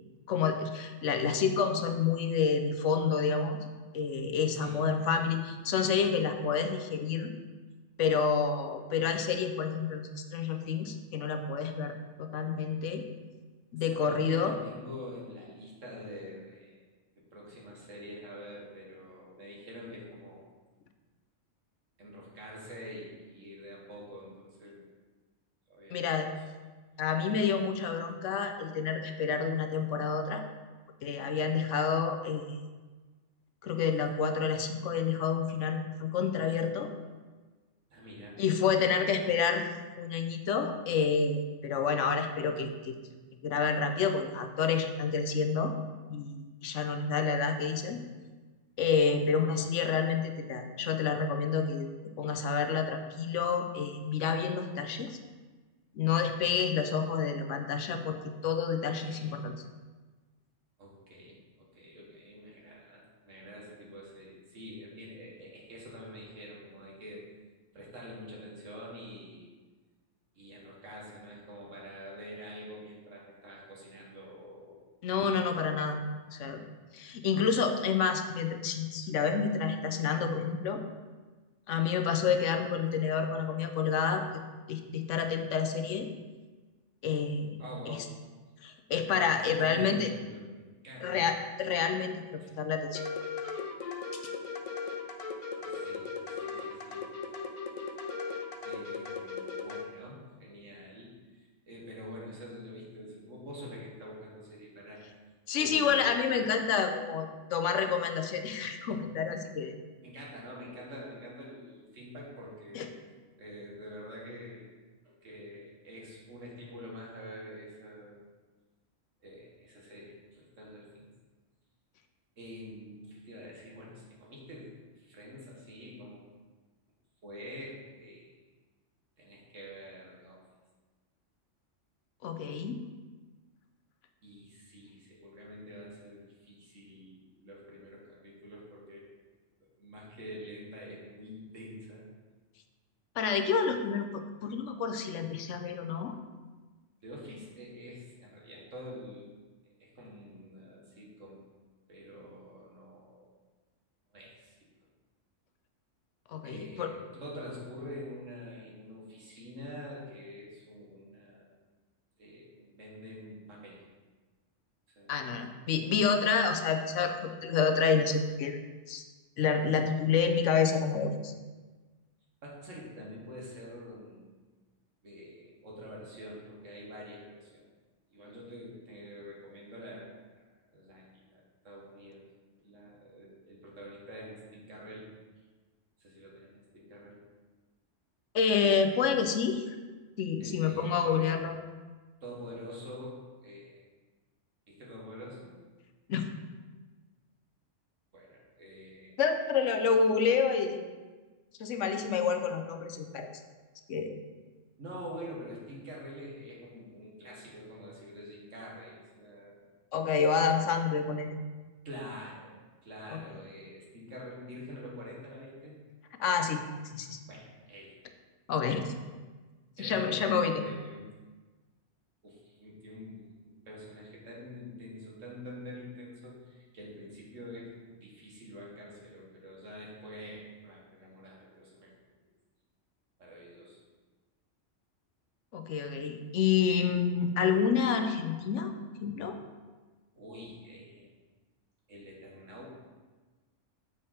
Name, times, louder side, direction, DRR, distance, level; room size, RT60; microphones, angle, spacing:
voice 1, 0.3-3.6 3.9-7.3 8.0-13.0 13.7-14.5 25.9-26.3 27.0-30.4 31.0-32.6 33.6-36.9 38.4-39.6 40.0-43.0 43.4-45.7 46.1-48.0 48.8-51.9 52.2-55.2 56.0-59.5 75.0-76.0 76.3-76.6 76.9-80.8 81.7-84.4 84.7-86.1 87.0-87.6 87.9-88.0 88.6-90.1 91.0-92.2 92.6-93.0 105.5-109.7 112.7-112.9 132.2-132.8 143.2-146.2 156.3-156.9 165.1-168.6 168.9-169.0 169.4-171.3 188.3-189.7 190.2-191.6 196.1-196.2 199.2-200.8 201.6-203.3 203.9-204.1 209.9-211.4 213.1-213.2 216.2-216.6 216.9-217.2 218.5-218.9 219.8-220.6 235.5-238.7 239.0-239.4, left 6 dB, 80° left, 7 dB, 1.0 m, -29 dB
voice 2, 4.6-4.9 13.9-16.8 17.3-20.5 22.0-24.8 25.7-26.5 37.9-38.4 59.0-59.4 60.8-67.2 67.7-69.5 70.4-74.8 87.6-88.1 89.2-91.2 92.4-92.5 95.6-97.0 98.6-105.0 105.5-106.3 108.9-109.0 110.0-113.1 113.4-114.7 115.0-118.2 119.2-121.1 122.4-126.2 127.2-128.3 129.2-130.4 134.2-139.1 139.8-142.1 147.0-149.3 149.8-151.4 151.9-153.3 154.1-154.6 156.4-161.5 162.2-163.8 164.9-165.5 172.4-174.3 175.0-177.7 178.1-180.1 180.4-180.5 180.7-182.2 182.6-185.1 186.0-187.2 190.4-191.3 192.2-193.8 194.7-195.5 198.1-199.2 199.5-199.9 204.8-209.6 210.4-210.5 211.9-212.5 212.8-215.8 217.3-217.9 219.8-221.1 222.2-232.1 233.2-233.8 240.2-241.1 241.9-242.6, left 1 dB, 80° right, -3 dB, 1.9 m, -46 dB
sound 1, 92.9-99.9, left 5 dB, 60° left, 0.3 m, -37 dB
6.9 x 5.0 x 4.2 m, 1.3 s
omnidirectional pair, 1.3 m